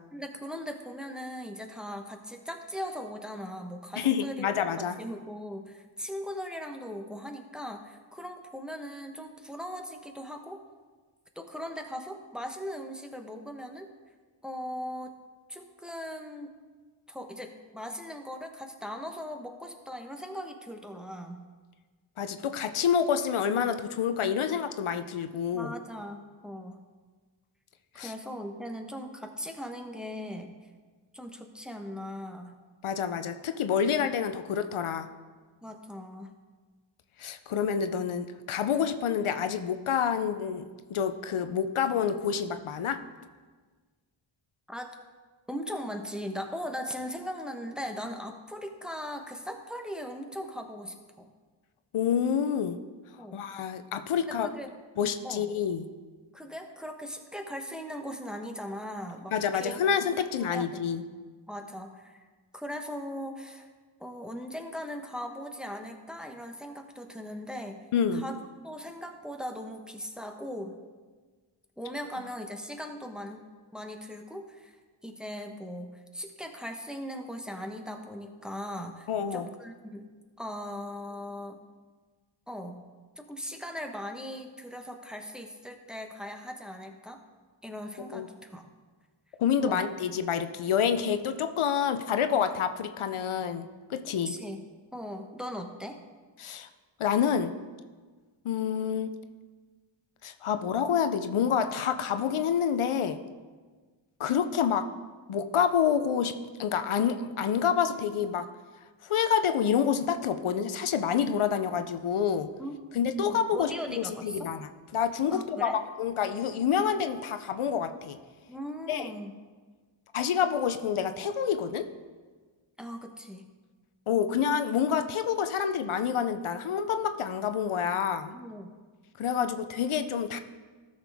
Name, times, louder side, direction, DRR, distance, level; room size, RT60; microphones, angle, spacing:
voice 1, 0.1-10.6 11.4-13.9 14.4-15.2 15.5-16.5 17.1-21.4 25.5-26.8 27.9-30.5 31.1-32.6 35.6-36.3 44.7-45.0 45.5-51.3 53.2-53.4 54.2-54.7 55.2-55.5 56.3-59.8 60.2-60.8 61.5-62.2 62.5-63.7 64.0-67.8 68.1-68.4 68.6-70.8 71.8-73.5 73.7-74.8 75.0-80.1 80.4-81.6 82.5-82.8 83.2-87.2 87.6-88.7 89.6-89.9 94.2-94.6 94.9-96.0 112.6-112.7 113.2-114.5 115.3-115.8 118.5-119.4 122.8-123.4 128.3-128.7, equal, ahead, 4 dB, 1.0 m, -39 dB
voice 2, 4.0-4.9 22.2-25.7 28.0-28.1 32.8-35.1 37.2-43.0 51.9-52.8 53.3-54.5 55.0-55.8 59.3-61.0 67.9-68.3 79.1-79.5 88.1-88.3 89.4-94.3 96.4-96.7 97.0-97.5 98.4-99.1 100.2-103.2 104.2-104.8 105.3-108.5 109.0-112.5 112.9-115.7 116.0-118.2 118.9-119.1 120.1-121.9 124.1-128.3 129.2-130.4, left 8 dB, 80° left, 9 dB, 0.7 m, -28 dB
13.5 x 6.5 x 3.5 m, 1.4 s
cardioid pair, 55°, 49 cm